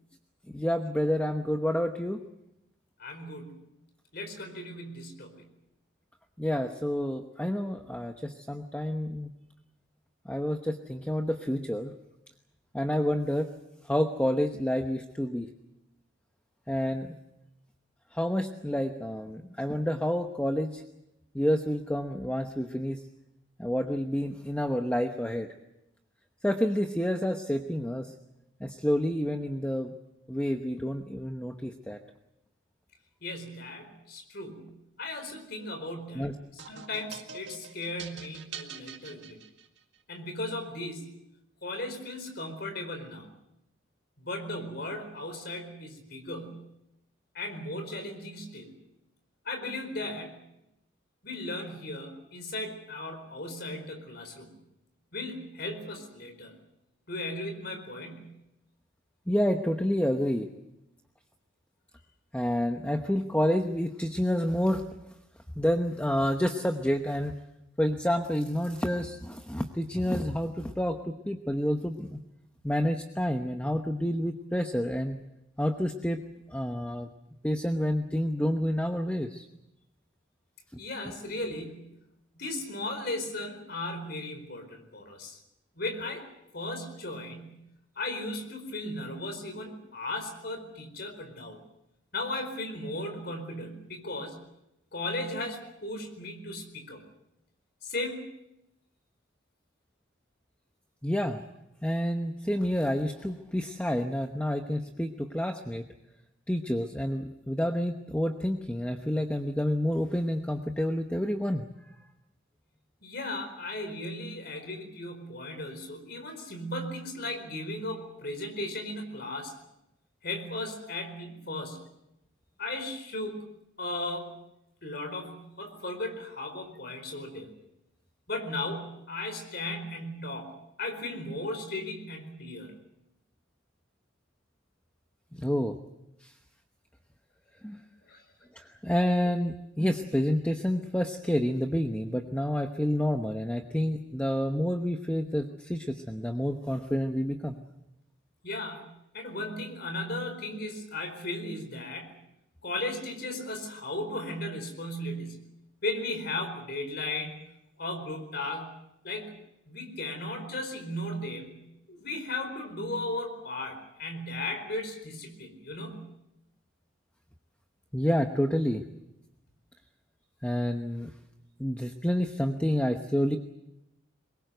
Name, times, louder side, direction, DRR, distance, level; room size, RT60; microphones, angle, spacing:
voice 1, 0.5-2.2 6.4-9.3 10.2-11.9 12.7-13.5 13.8-15.5 16.7-17.1 18.1-20.8 21.3-23.0 23.6-25.5 26.4-28.1 28.6-29.9 30.3-32.0 36.1-36.3 59.3-60.5 62.3-64.8 65.6-67.3 67.8-72.2 72.6-75.2 75.6-76.2 76.5-77.1 77.4-79.4 80.7-80.8 101.0-101.4 101.8-105.8 106.5-111.9 135.3-135.8 136.2-136.3 137.6-137.8 138.5-147.6 167.9-168.9 170.4-171.1 171.6-173.4, equal, 5° left, 5 dB, 1.0 m, -29 dB
voice 2, 3.0-3.6 4.1-5.4 33.2-36.3 36.7-39.4 40.1-41.1 41.6-43.3 44.2-46.6 47.3-48.7 49.4-50.4 51.2-54.5 55.1-56.5 57.1-58.3 80.8-81.9 82.3-85.4 85.8-86.3 86.5-87.6 88.0-91.6 92.1-94.4 94.9-97.0 97.8-98.2 113.0-119.6 120.2-121.8 122.6-123.4 123.8-124.3 124.8-127.5 128.3-132.7 138.1-138.2 148.4-152.2 152.6-155.4 155.8-157.4 157.8-158.7 159.0-159.3 159.7-166.1, left 2 dB, 55° left, 6 dB, 4.6 m, -36 dB
sound 1, 36.6-40.0, right 7 dB, 60° right, 2.0 m, -45 dB
23.5 x 21.0 x 7.9 m, 0.86 s
head